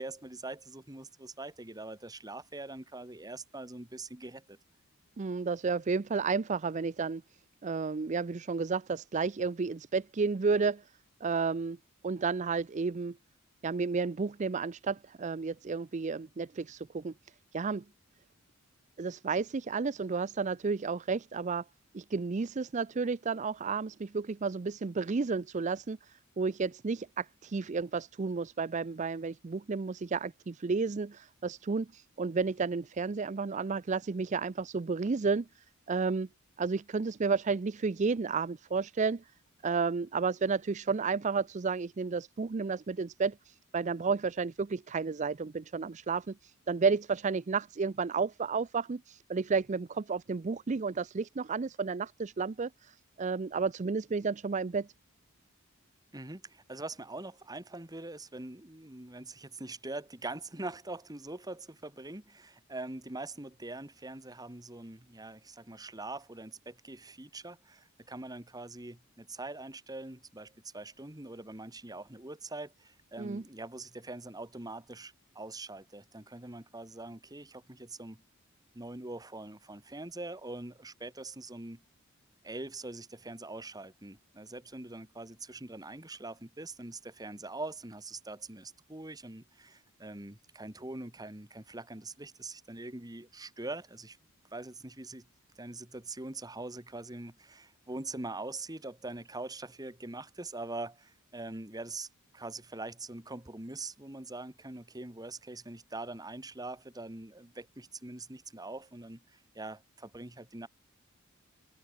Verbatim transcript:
erstmal die Seite suchen musst, wo es weitergeht. Aber der Schlaf wäre dann quasi erstmal so ein bisschen gerettet. Mhm, das wäre auf jeden Fall einfacher, wenn ich dann, ähm, ja, wie du schon gesagt hast, gleich irgendwie ins Bett gehen würde, ähm, und dann halt eben, ja, mir, mir ein Buch nehme, anstatt ähm, jetzt irgendwie ähm, Netflix zu gucken. Ja, das weiß ich alles und du hast da natürlich auch recht, aber ich genieße es natürlich dann auch abends, mich wirklich mal so ein bisschen berieseln zu lassen, wo ich jetzt nicht aktiv irgendwas tun muss, weil beim, beim, wenn ich ein Buch nehme, muss ich ja aktiv lesen, was tun. Und wenn ich dann den Fernseher einfach nur anmache, lasse ich mich ja einfach so berieseln. Ähm, also ich könnte es mir wahrscheinlich nicht für jeden Abend vorstellen, ähm, aber es wäre natürlich schon einfacher zu sagen, ich nehme das Buch, nehme das mit ins Bett, weil dann brauche ich wahrscheinlich wirklich keine Seite und bin schon am Schlafen. Dann werde ich wahrscheinlich nachts irgendwann auf, aufwachen, weil ich vielleicht mit dem Kopf auf dem Buch liege und das Licht noch an ist von der Nachttischlampe. Ähm, aber zumindest bin ich dann schon mal im Bett. Mhm. Also was mir auch noch einfallen würde, ist, wenn wenn es sich jetzt nicht stört, die ganze Nacht auf dem Sofa zu verbringen. Ähm, die meisten modernen Fernseher haben so ein, ja, ich sag mal Schlaf- oder ins Bett geh-Feature. Da kann man dann quasi eine Zeit einstellen, zum Beispiel zwei Stunden oder bei manchen ja auch eine Uhrzeit, ähm, Mhm. ja, wo sich der Fernseher dann automatisch ausschaltet. Dann könnte man quasi sagen, okay, ich hocke mich jetzt um neun Uhr vor, vor den Fernseher und spätestens um elf soll sich der Fernseher ausschalten. Na, selbst wenn du dann quasi zwischendrin eingeschlafen bist, dann ist der Fernseher aus, dann hast du es da zumindest ruhig und ähm, kein Ton und kein, kein flackerndes Licht, das sich dann irgendwie stört. Also ich weiß jetzt nicht, wie sich deine Situation zu Hause quasi im Wohnzimmer aussieht, ob deine Couch dafür gemacht ist, aber ähm, wäre das quasi vielleicht so ein Kompromiss, wo man sagen kann, okay, im Worst Case, wenn ich da dann einschlafe, dann weckt mich zumindest nichts mehr auf und dann ja, verbringe ich halt die Nacht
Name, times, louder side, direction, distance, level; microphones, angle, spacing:
voice 1, 0.0-4.6 56.1-78.2 78.7-81.8 82.4-94.2 94.5-95.3 95.6-102.1 102.3-110.7, right 2 dB, 20° right, 1.8 m, -43 dB
voice 2, 5.2-7.2 7.6-10.8 11.2-11.8 12.0-13.2 13.6-17.1 17.5-17.8 19.0-21.6 21.9-36.3 36.6-39.2 39.6-54.9 73.2-73.4, right 4 dB, 35° right, 0.4 m, -32 dB
head